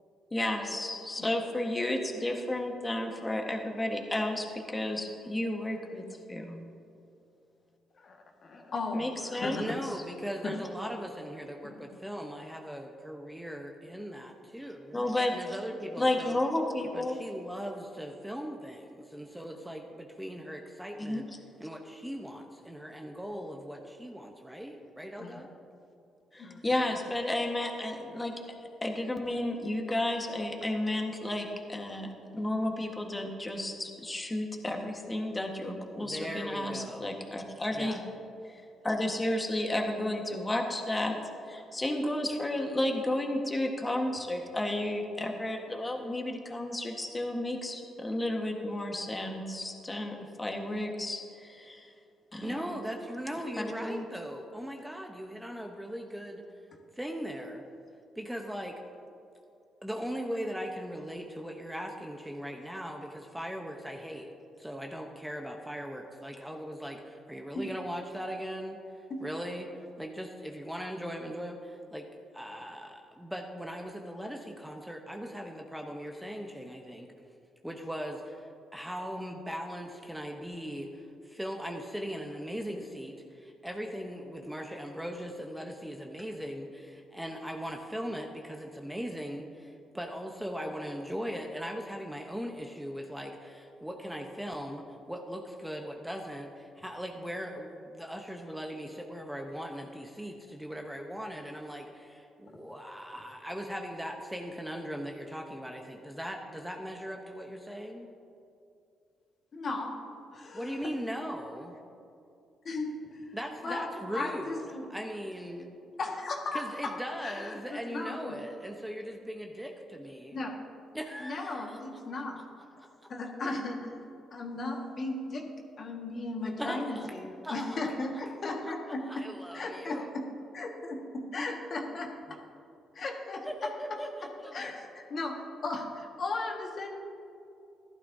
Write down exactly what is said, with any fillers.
Yes, so for you it's different than for everybody else because you work with film. Oh, Makes No, sense? because there's a lot of us in here that work with film. I have a career in that too. No, And but there's other people that like don't. normal But she people, loves to film things. And so it's like between her excitement mhm, and what she wants and her end goal of what she wants, right? Right, Elga? yes, but I meant uh, like I didn't mean you guys. I I meant like uh, normal people that just shoot everything. That you're also There gonna we ask go. like, are, are they Yeah. are they seriously ever going to watch that? Same goes for like going to a concert. Are you ever, well, maybe the concert still makes a little bit more sense than fireworks. No, that's no, you're But right um, though. Oh my God, you hit on a really good thing there. Because like the only way that I can relate to what you're asking, Ching, right now, because fireworks I hate. So I don't care about fireworks. Like Helga was like, are you really gonna watch that again? Really? Like just if you wanna enjoy them, enjoy them. Like uh but when I was at the Lettucey concert, I was having the problem you're saying, Ching, I think, which was how balanced can I be? Film I'm sitting in an amazing seat. Everything with Marsha Ambrosius and Lettucey is amazing, and I want to film it because it's amazing, but also I want to enjoy it. And I was having my own issue with like, what can I film? What looks good? What doesn't? How, like where the ushers were letting me sit wherever I want in empty seats to do whatever I wanted, and I'm like, wow. I was having that same conundrum that you're talking about. I think does that does that measure up to what you're saying? No. What do you mean no? That's that's Well, I just, rude. I mean, because it does, it's and you know not. it, and so you're just being a dick to me. No, no, it's not. I'm not being dick, I'm being vagina to you. I love you. No, oh, all I'm saying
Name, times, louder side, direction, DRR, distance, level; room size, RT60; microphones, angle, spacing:
voice 1, 0.3-6.0 6.3-6.7 8.9-9.6 14.9-15.3 16.0-17.2 21.0-21.2 26.3-28.3 28.8-38.0 38.5-41.2 41.4-51.9 52.3-52.7 53.6-54.0, left 1 dB, 15° left, 2 dB, 1.4 m, -32 dB
voice 2, 8.4-9.8 10.4-10.9 11.7-11.8 25.2-25.3 26.4-26.6 55.5-55.6 67.6-67.7 69.1-69.2 109.5-110.0 110.3-110.9 112.7-113.4 113.6-113.9 114.1-114.9 116.0-116.9 117.2-118.4 120.3-120.6 121.2-122.4 123.1-123.9 124.3-125.5 125.8-129.3 129.5-130.3 130.5-132.1 133.0-133.7 134.5-136.9, left 2 dB, 50° left, 1 dB, 1.6 m, -36 dB
voice 3, 9.5-15.0 15.3-16.4 16.9-21.3 21.6-25.5 36.0-37.2 37.7-38.0 52.4-56.5 57.0-57.6 58.2-58.8 59.8-64.3 64.6-72.1 72.3-77.1 77.6-108.1 110.5-111.7 113.3-115.8 116.5-120.4 120.9-121.8 126.6-127.1 127.4-127.9 128.7-128.8 129.1-130.1 133.4-134.7, equal, 5° right, 2 dB, 0.9 m, -39 dB
14.5 x 12.0 x 2.7 m, 2.6 s
cardioid pair, 90°, 0 cm